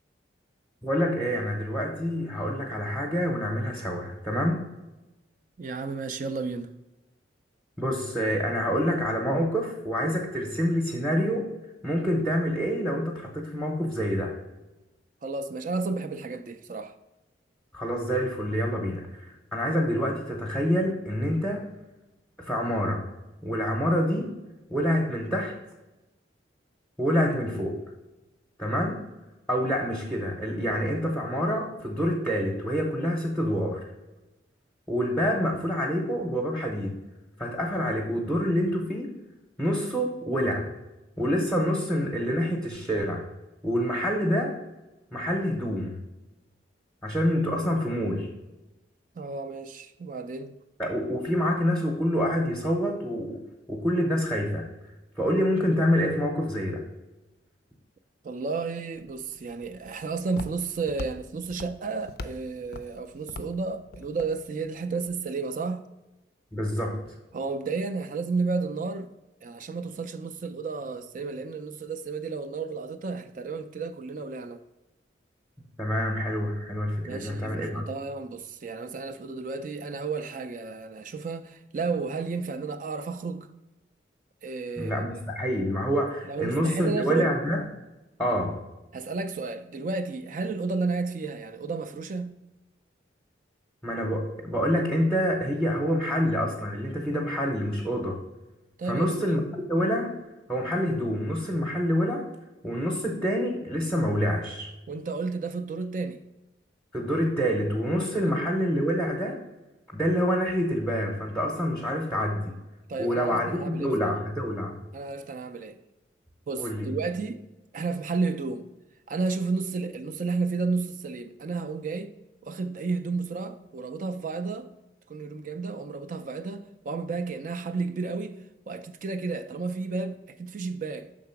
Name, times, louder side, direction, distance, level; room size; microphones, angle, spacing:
voice 1, 0.8-4.6 7.8-11.5 11.8-14.3 17.7-21.7 22.4-23.0 23.4-24.3 24.7-25.5 27.0-27.8 28.6-29.0 29.5-33.8 34.9-37.0 37.4-39.1 39.6-40.7 41.2-43.2 43.6-44.5 45.1-46.0 47.0-48.3 50.8-53.4 53.7-54.6 55.2-56.8 66.5-67.1 75.8-77.9 84.8-87.6 88.2-88.6 93.8-98.2 98.9-100.1 100.5-102.2 102.6-104.7 106.9-109.4 109.9-112.5 113.0-114.8 116.6-116.9, equal, 5° left, 0.7 m, -27 dB
voice 2, 5.6-6.7 15.2-16.9 49.2-50.6 58.2-65.8 67.3-69.1 69.4-74.6 77.1-83.5 84.4-85.0 86.2-87.3 88.2-88.3 88.9-92.4 98.8-99.3 104.9-106.2 108.2-108.3 112.9-114.1 114.9-115.8 116.5-117.4 117.7-118.7 119.1-122.1 122.4-124.7 125.1-131.1, right 4 dB, 45° right, 0.3 m, -32 dB
Walk footsteps, 59.0-65.1, left 2 dB, 55° left, 0.4 m, -43 dB
5.9 x 3.7 x 5.7 m
head